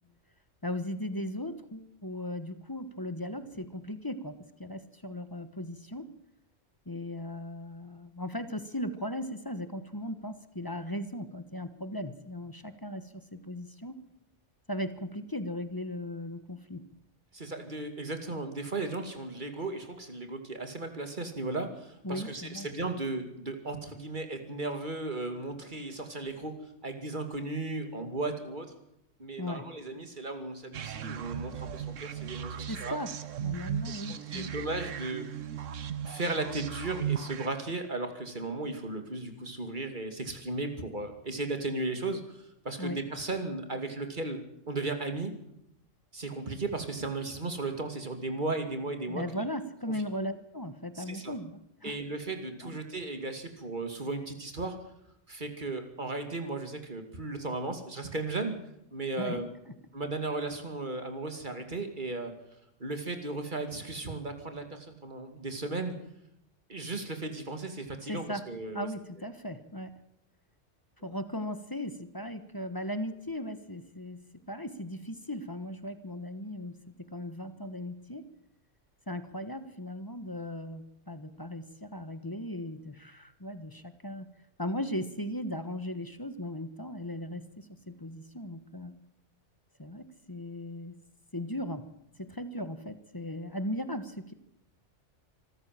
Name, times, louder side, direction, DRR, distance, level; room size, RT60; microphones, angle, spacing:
voice 1, 0.6-6.1 6.9-14.0 14.7-16.8 22.0-22.7 29.4-29.7 32.7-33.1 33.4-34.5 42.8-43.0 49.1-52.0 52.6-52.8 59.2-59.4 68.1-68.4 68.7-69.9 71.0-74.2 74.5-78.2 79.1-84.3 84.6-87.4 87.9-88.9 89.8-90.9 91.3-91.9 92.2-94.3, left 1 dB, 20° left, 11 dB, 1.2 m, -37 dB
voice 2, 17.3-26.5 26.8-28.7 29.2-33.0 33.9-35.3 36.1-44.4 44.7-45.3 46.1-49.4 50.9-51.4 51.8-54.8 55.3-58.6 58.9-59.5 59.9-62.3 62.8-65.9 66.7-68.9 71.0-71.1, right 2 dB, 40° right, 6 dB, 2.7 m, -35 dB
sound 1, 30.7-37.5, right 8 dB, 90° right, 1.3 m, -37 dB
25.0 x 14.0 x 7.6 m, 0.80 s
omnidirectional pair, 1.3 m